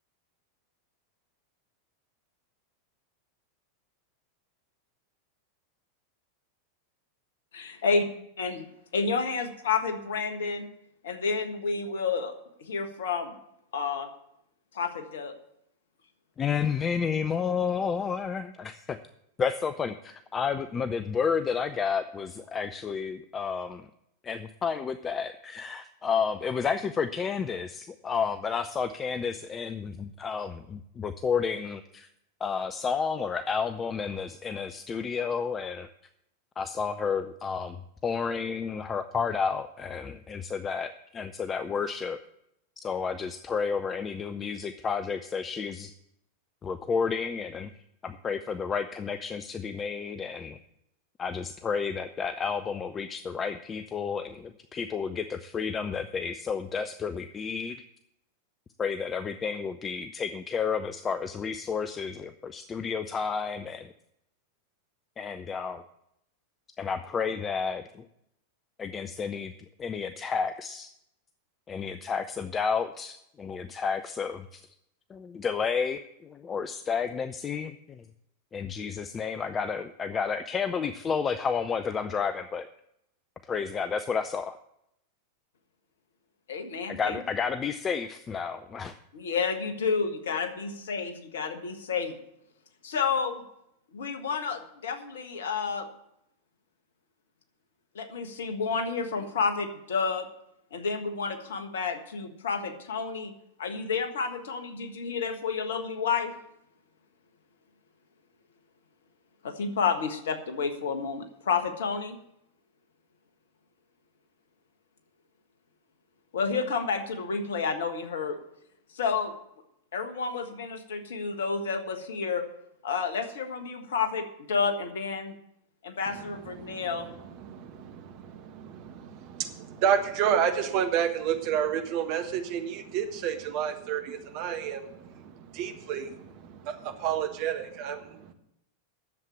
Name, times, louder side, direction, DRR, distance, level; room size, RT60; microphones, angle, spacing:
voice 1, 7.5-8.1 8.4-8.7 8.9-10.7 11.0-12.3 12.6-13.3 13.7-14.1 14.7-15.3 86.5-87.1 89.1-92.2 92.8-93.4 93.9-95.9 97.9-100.3 100.7-103.3 103.6-106.3 109.4-112.2 116.3-118.4 118.9-119.3 119.9-122.5 122.8-125.3 125.8-127.1, left 5 dB, 60° left, 7 dB, 1.4 m, -30 dB
voice 2, 16.4-19.0 19.4-23.9 24.2-32.1 32.4-35.9 36.6-37.8 38.0-42.2 42.8-45.9 46.6-47.7 48.0-50.6 51.2-57.8 58.8-63.9 65.2-65.8 66.8-68.1 68.8-69.5 69.8-70.9 71.7-74.6 75.1-78.0 78.5-82.7 83.5-84.6 86.9-88.9, left 6 dB, 20° left, 10 dB, 0.6 m, -31 dB
voice 3, 126.1-127.0 127.2-138.3, right 8 dB, 45° right, 7 dB, 1.4 m, -30 dB
10.5 x 7.5 x 8.4 m, 0.78 s
figure-of-eight pair, 90°, 0 cm